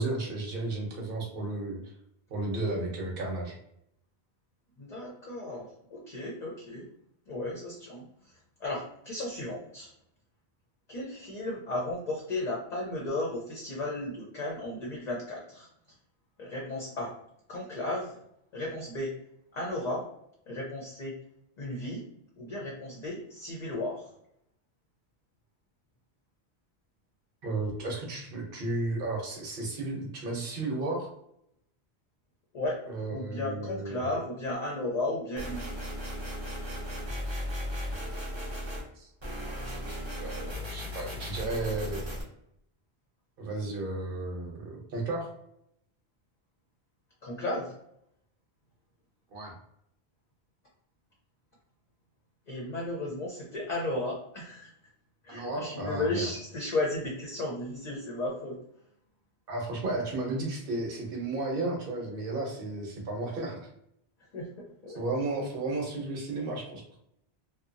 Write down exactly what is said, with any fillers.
Je, je dirais que j'ai une préférence pour le, pour le deux avec euh, Carnage. D'accord. Ok, ok. Ouais, ça se tient. Alors, question suivante. Quel film a remporté la Palme d'Or au Festival de Cannes en deux mille vingt-quatre? Réponse A, Conclave. Réponse B, Anora. Réponse C, Une vie. Ou bien réponse D, Civil War. Euh, est-ce que tu, tu... Alors, c'est c'est Civil... Tu m'as dit Civil War? Ouais, ou bien Conclave, Euh, ou bien Anora, ou bien Une vie. euh, je sais pas, je dirais... Vas-y, euh, Conclave? Conclave? Ouais. Et malheureusement, c'était Anora. Je Anora? suis Ah, désolé, merde. je t'ai choisi des questions difficiles, c'est ma faute. Ah, franchement, tu m'avais dit que c'était c'était moyen, tu vois, mais là, c'est c'est pas moyen. Faut vraiment, faut vraiment suivre le cinéma, je pense.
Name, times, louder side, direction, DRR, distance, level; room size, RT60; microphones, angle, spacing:
voice 1, 0.0-1.8 2.3-3.6 27.4-31.1 32.9-34.1 39.0-39.1 40.2-42.1 43.4-45.3 49.3-49.5 55.3-56.3 59.5-63.6 64.9-67.0, right 2 dB, 60° right, 0 dB, 1.0 m, -33 dB
voice 2, 4.8-6.8 7.3-8.0 8.6-9.9 10.9-15.7 16.4-17.1 17.5-18.2 18.5-19.1 19.5-20.0 20.5-21.1 21.6-22.0 22.4-24.1 32.5-32.8 33.1-35.7 47.2-47.7 52.5-54.7 55.2-58.6 64.3-65.0, left 2 dB, 50° left, -3 dB, 0.6 m, -34 dB
sound 1, 35.4-38.8 39.2-42.2, equal, 30° right, 0.6 m, -36 dB
2.7 x 2.2 x 2.5 m, 0.75 s
omnidirectional pair, 1.1 m